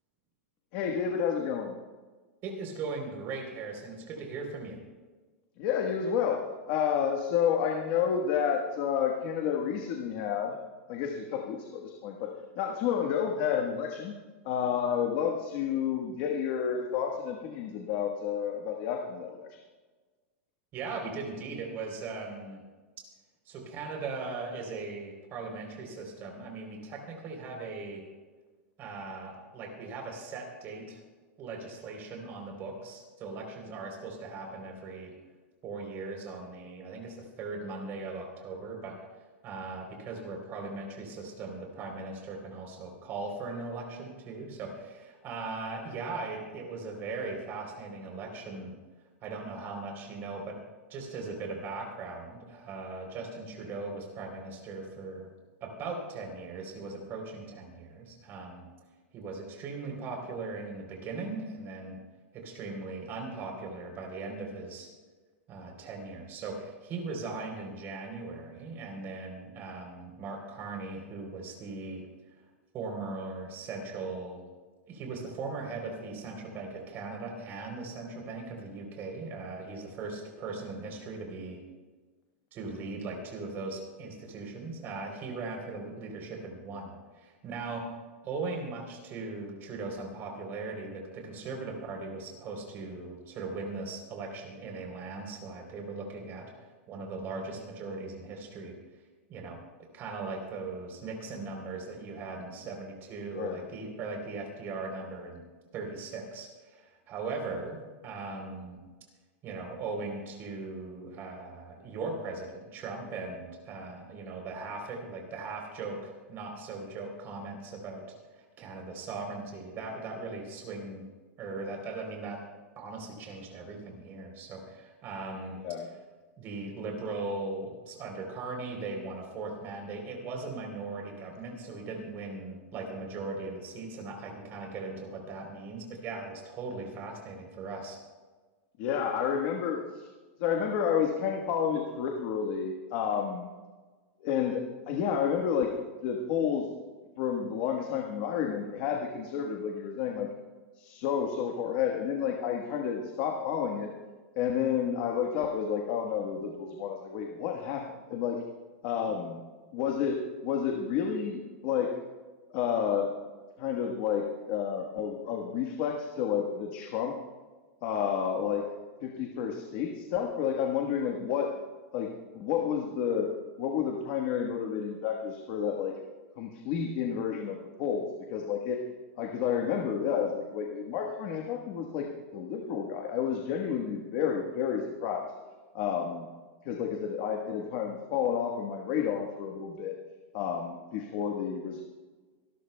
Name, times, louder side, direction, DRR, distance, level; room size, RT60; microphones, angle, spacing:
voice 1, 0.7-1.8 5.6-6.4 6.7-10.6 10.9-14.1 14.4-19.5 103.4-103.6 125.6-125.9 138.8-140.1 140.4-143.5 144.2-145.7 146.0-146.7 147.2-150.3 150.8-153.9 154.4-158.4 158.8-159.4 159.7-161.9 162.5-163.1 163.6-167.1 167.8-168.6 169.0-171.5 171.9-173.3 173.6-175.9 176.4-178.8 179.2-185.3 185.7-186.3 186.6-189.9 190.3-191.8, left 8 dB, 45° left, 1 dB, 1.3 m, -30 dB
voice 2, 2.4-4.8 20.7-22.6 23.5-28.0 28.8-31.0 31.4-35.1 35.6-39.0 39.4-48.7 49.2-50.5 50.9-55.3 55.6-58.7 59.1-62.0 62.3-64.9 65.5-72.0 72.7-74.4 74.9-81.6 82.5-87.9 88.2-96.5 96.9-98.7 99.3-99.6 99.9-105.4 105.7-107.8 108.0-108.8 109.4-118.1 118.6-121.1 121.4-122.4 122.8-125.6 126.4-138.0, right 3 dB, 30° right, 1 dB, 3.5 m, -39 dB
25.5 x 12.5 x 2.3 m, 1.3 s
supercardioid pair, 155°, 7 cm